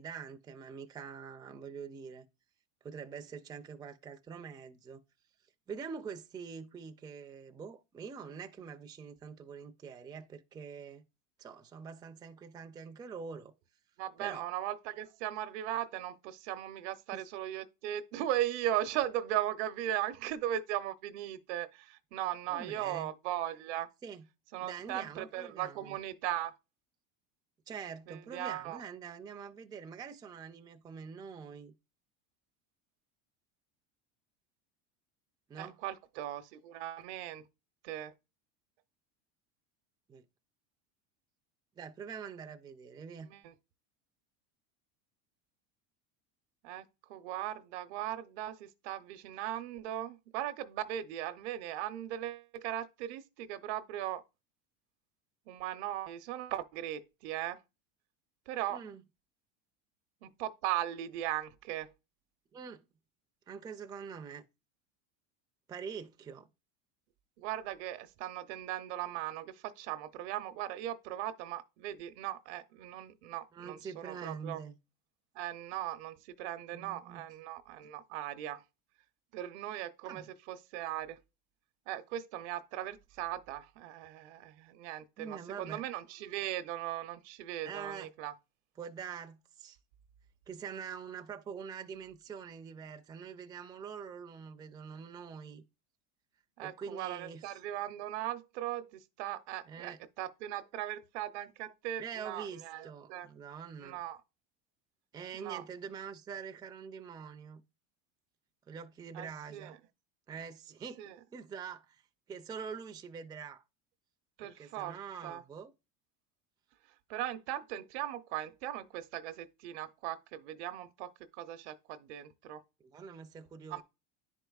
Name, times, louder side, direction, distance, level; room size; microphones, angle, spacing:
voice 1, 0.0-2.3 2.8-5.0 5.7-11.0 11.4-13.5 14.2-14.5 17.1-17.2 22.5-23.1 24.0-24.3 24.6-26.0 27.7-31.7 35.5-35.8 40.1-40.2 41.8-43.3 58.7-59.0 62.5-62.8 63.5-64.4 65.7-66.5 73.5-74.8 76.7-77.3 80.0-80.3 85.2-85.8 87.6-88.1 88.8-89.8 90.5-95.6 96.6-97.6 99.7-100.0 102.0-104.0 105.1-107.6 108.7-109.7 110.3-112.0 112.3-113.6 114.4-115.7 122.8-123.8, right 6 dB, 10° right, 0.4 m, -45 dB
voice 2, 14.0-23.9 24.5-26.5 28.1-28.8 35.6-37.4 37.8-38.1 43.2-43.5 46.6-54.2 55.5-57.6 58.5-58.8 60.2-61.9 67.4-74.6 75.4-78.6 79.3-81.2 81.9-88.3 96.6-103.3 103.8-104.2 105.3-105.6 109.1-109.8 111.0-111.1 114.4-115.0 115.2-115.4 117.1-121.1 121.4-122.6 123.7-123.8, right 12 dB, 75° right, 0.8 m, -38 dB
10.0 x 4.5 x 2.3 m
supercardioid pair, 130°, 35 cm